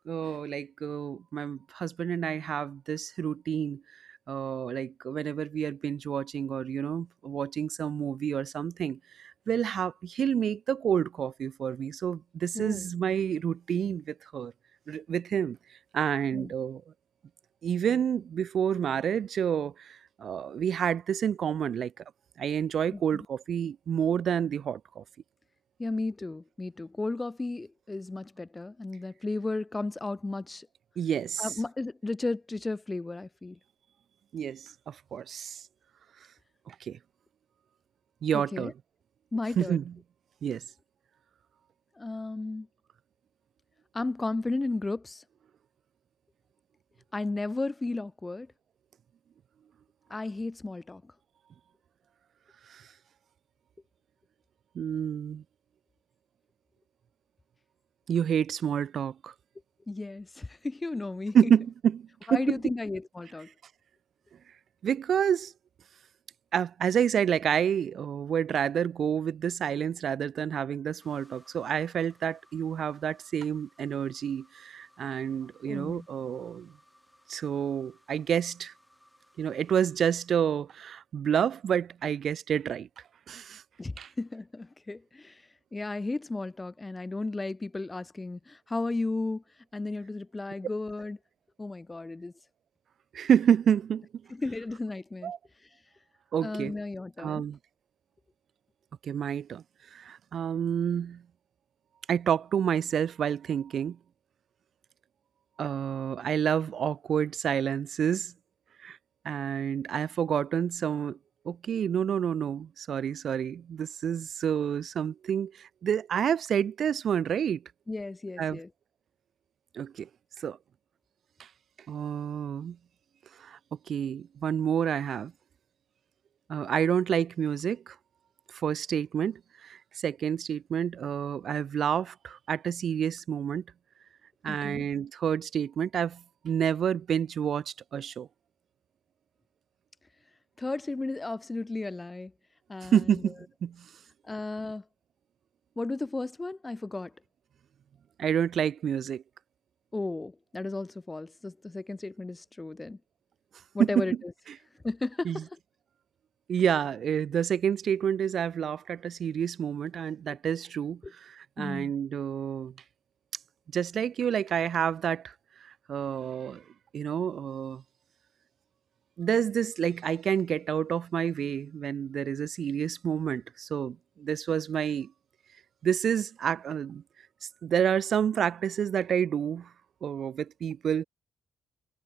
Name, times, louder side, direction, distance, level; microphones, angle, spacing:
voice 1, 0.1-14.5 14.9-15.6 15.9-16.8 17.6-22.0 22.4-25.0 31.0-31.5 34.3-35.6 36.7-37.0 38.2-38.7 39.6-39.9 40.4-40.6 52.7-52.9 54.8-55.4 58.1-59.3 61.3-62.6 64.8-65.5 66.5-76.7 77.3-78.7 79.4-82.9 83.3-83.6 84.0-84.1 93.1-94.1 95.2-95.4 96.3-96.8 97.2-97.6 99.0-99.6 99.9-101.2 102.1-104.0 105.6-108.3 108.8-109.0 109.2-111.2 111.5-117.6 118.4-118.6 119.7-120.1 120.4-120.6 121.4-121.5 121.9-122.8 123.4-123.6 123.9-125.3 126.5-128.0 128.5-133.6 134.4-138.3 142.8-143.3 143.6-143.9 148.2-149.2 153.8-154.0 155.2-155.4 156.5-162.7 163.7-165.3 165.6-166.6 166.9-167.8 169.2-175.1 175.8-177.0 177.4-179.7 180.0-181.0, right 8 dB, 60° right, 0.3 m, -29 dB
voice 2, 12.5-12.9 16.3-16.5 22.9-23.3 25.8-30.7 31.4-33.6 38.3-38.7 39.3-39.8 42.0-42.7 43.9-45.2 47.1-48.5 50.1-51.1 59.9-61.5 62.3-63.5 75.6-76.1 83.8-85.4 85.7-89.4 89.7-91.2 91.6-92.3 94.3-95.3 96.4-97.4 117.9-118.7 134.5-134.9 140.6-142.3 142.7-143.2 144.2-144.8 145.8-147.1 149.9-153.0 153.7-154.1 154.8-155.5 161.0-161.1 161.6-161.9, left 2 dB, 20° left, 0.8 m, -34 dB
sound 1, 71.0-81.0, equal, 5° left, 7.2 m, -63 dB
cardioid pair, 90°, 0 cm